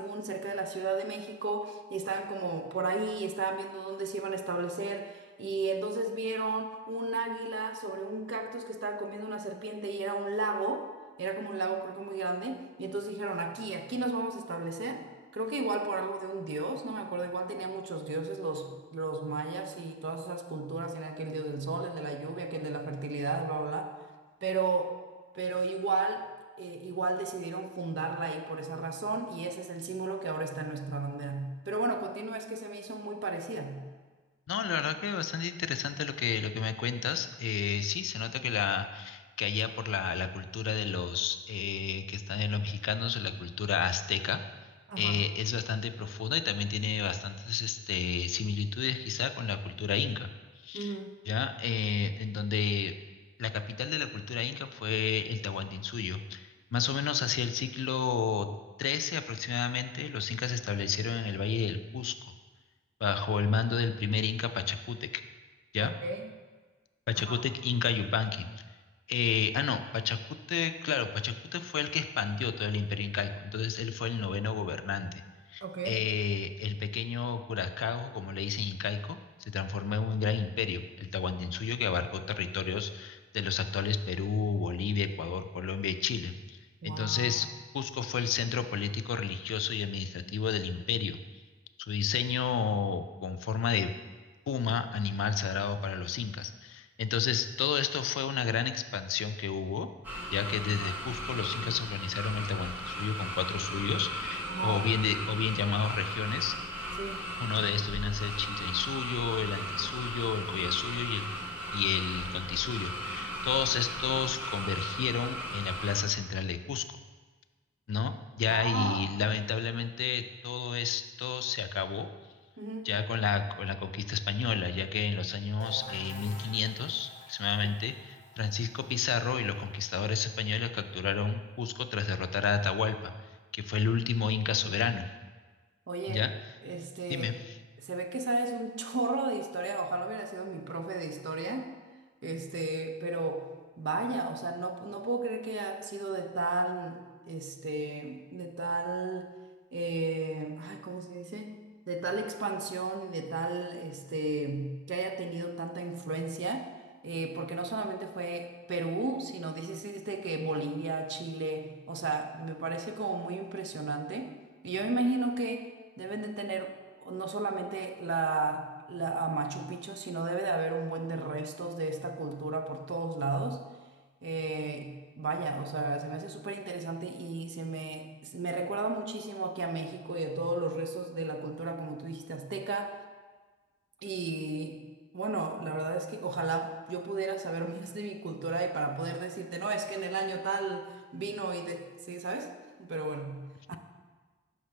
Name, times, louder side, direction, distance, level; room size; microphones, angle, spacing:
voice 1, 0.0-10.9 11.2-15.1 15.3-23.9 24.4-25.0 25.3-26.3 26.6-33.8 44.9-45.2 50.7-51.1 65.8-66.3 67.3-67.4 75.6-76.0 86.8-87.5 100.8-100.9 104.5-104.8 107.0-107.2 118.5-119.2 122.6-122.9 127.6-127.7 135.9-136.2 136.6-137.3 137.8-141.7 142.2-143.5 143.8-147.0 147.3-149.3 149.7-156.7 157.0-164.3 164.6-165.7 166.0-173.6 174.2-183.0 184.0-184.8 185.1-192.5 192.8-193.8, right 3 dB, 60° right, 0.4 m, -34 dB
voice 2, 34.5-44.4 45.0-50.3 50.6-51.0 51.3-52.9 53.4-58.5 58.8-62.1 63.0-65.2 65.7-65.9 67.1-68.5 69.1-70.2 70.5-75.2 75.5-79.2 79.5-86.6 86.8-87.5 87.7-91.2 91.8-93.9 94.5-99.9 100.3-106.5 107.4-111.4 111.7-117.0 117.9-122.1 122.8-133.1 133.5-135.1 136.1-136.3 137.1-137.5, left 7 dB, 80° left, 0.3 m, -31 dB
sound 1, 100.0-115.9, equal, 10° right, 0.8 m, -37 dB
sound 2, 125.6-131.2, left 2 dB, 40° left, 0.7 m, -48 dB
5.8 x 5.7 x 3.2 m
head